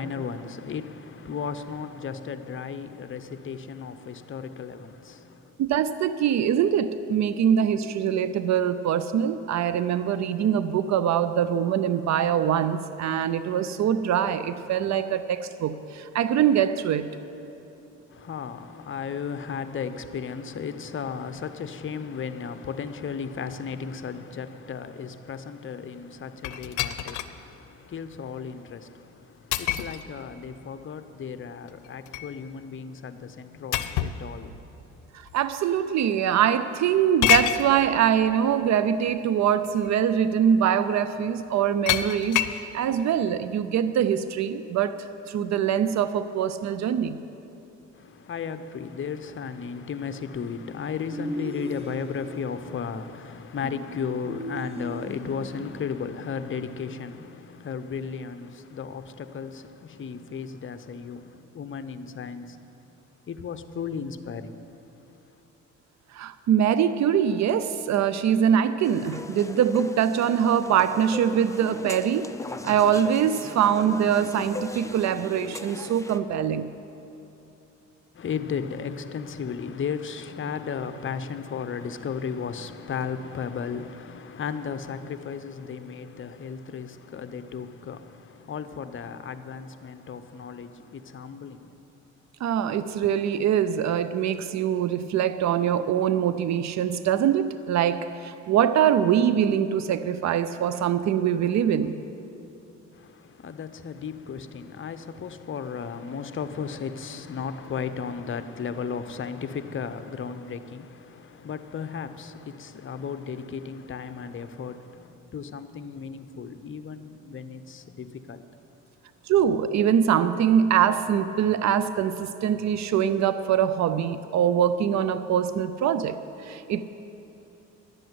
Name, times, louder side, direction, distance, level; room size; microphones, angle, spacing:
voice 1, 0.0-5.6 18.1-34.6 47.9-62.6 63.3-64.7 78.1-91.8 102.9-118.4, left 6 dB, 40° left, 0.7 m, -35 dB
voice 2, 5.6-17.1 35.1-47.2 66.1-72.3 72.6-76.7 92.4-102.0 119.3-126.8, right 9 dB, 65° right, 0.5 m, -23 dB
sound 1, 26.4-27.4 27.9-28.0 29.5-30.0 31.7-32.4 33.7-34.2 35.3-35.4 37.2-37.7 39.1-39.2 39.6-39.9 41.9-42.6, left 13 dB, 85° left, 0.6 m, -26 dB
sound 2, 51.1-52.4 53.6-55.8, equal, 20° right, 1.5 m, -37 dB
sound 3, 68.8-76.2, left 2 dB, 10° left, 0.5 m, -38 dB
11.0 x 7.7 x 9.3 m
cardioid pair, 90°, 30 cm